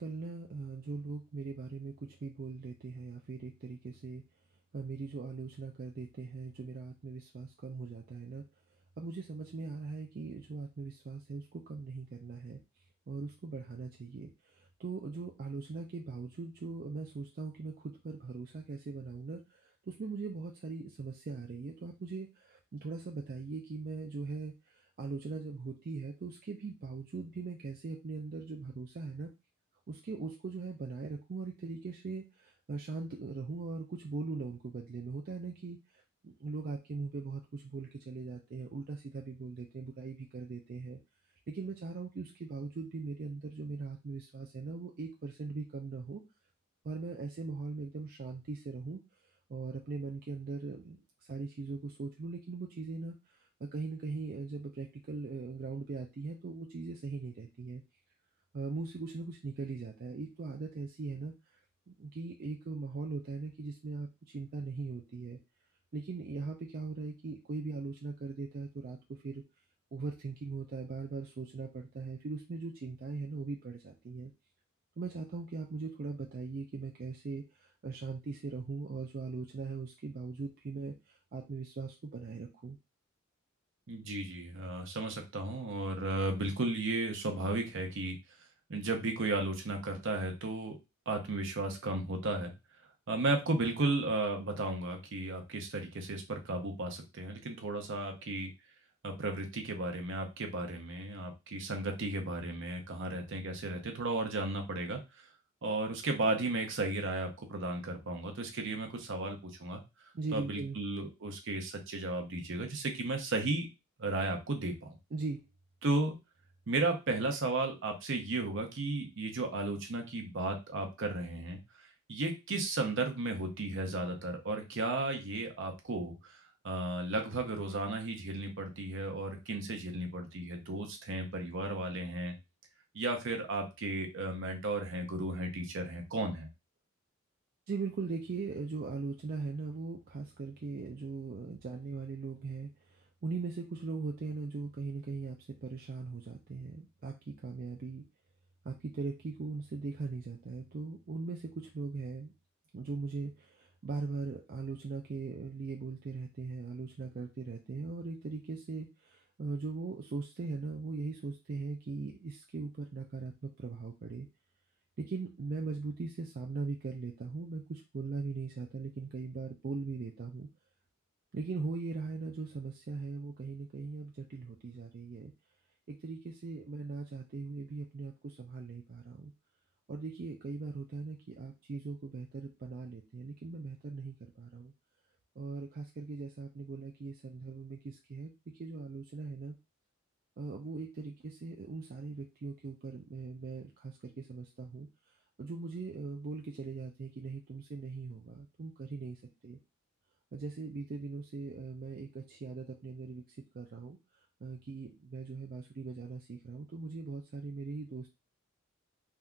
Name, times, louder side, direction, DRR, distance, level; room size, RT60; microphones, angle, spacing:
voice 1, 0.0-4.2 4.7-8.5 9.0-12.6 13.1-29.3 29.9-35.8 36.2-41.0 41.5-46.2 46.8-49.0 49.5-51.0 51.3-53.2 53.6-57.8 58.5-61.3 61.9-65.4 65.9-69.0 69.2-69.4 69.9-74.3 75.0-82.8 110.1-110.8 115.1-115.4 137.7-148.1 148.6-152.3 152.7-164.3 165.0-170.5 171.3-175.3 175.9-179.3 179.9-184.7 185.4-188.3 188.6-189.6 190.4-194.9 195.4-199.6 200.3-204.0 204.4-208.1, right 4 dB, 45° right, 1 dB, 0.4 m, -40 dB
voice 2, 83.9-88.2 88.7-90.8 91.1-92.5 93.1-98.5 99.0-105.0 105.6-109.8 110.3-113.7 114.0-114.9 115.8-116.2 116.7-121.6 122.1-126.1 126.6-132.3 132.9-136.5, right 2 dB, 65° right, 4 dB, 0.7 m, -34 dB
3.5 x 2.7 x 2.3 m, 0.25 s
head